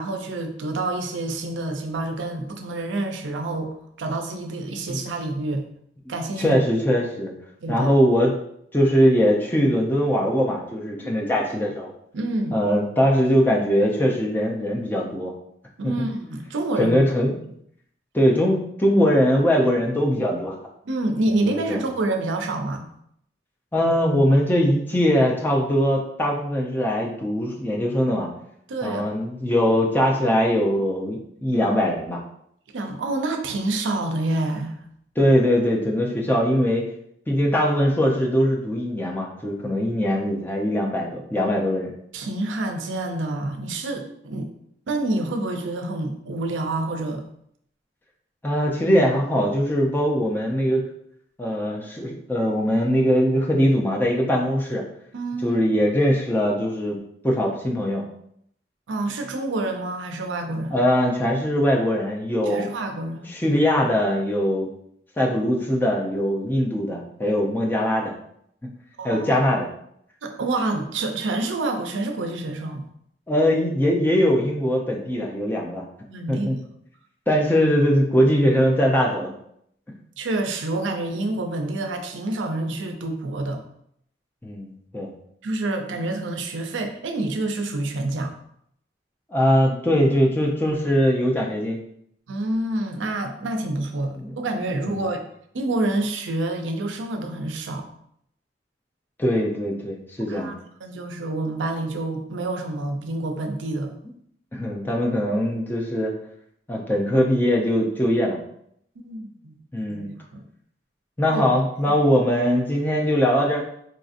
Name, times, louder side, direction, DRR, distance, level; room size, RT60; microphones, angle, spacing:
voice 1, 0.0-5.7 6.1-6.6 7.6-7.9 11.0-11.3 12.1-12.6 15.8-17.0 20.9-22.9 28.7-29.1 32.7-34.8 42.1-44.5 44.9-47.2 55.1-55.6 58.9-60.8 62.4-63.3 69.0-69.3 70.2-72.9 76.1-76.5 80.2-83.6 85.4-88.3 92.3-95.2 95.5-97.9 100.3-100.6 100.8-104.0 109.0-109.6 109.9-110.4 111.3-111.4, right 2 dB, 85° right, 5 dB, 0.5 m, -27 dB
voice 2, 6.4-7.3 7.7-8.4 8.7-11.9 12.5-15.3 15.8-16.1 16.8-17.3 18.1-20.6 21.3-21.8 23.7-28.3 28.8-32.2 35.2-36.9 37.3-41.9 48.4-50.8 51.4-54.9 55.4-57.0 57.2-58.0 60.7-62.7 63.3-64.7 65.2-68.1 69.0-69.7 73.3-75.8 76.3-76.6 77.3-79.3 84.4-85.1 89.3-91.8 94.1-94.3 94.8-95.0 99.2-100.5 104.5-106.1 106.7-108.4 109.7-110.1 111.2-113.6, equal, 10° left, -2 dB, 0.4 m, -21 dB
3.9 x 2.6 x 2.4 m, 0.71 s
head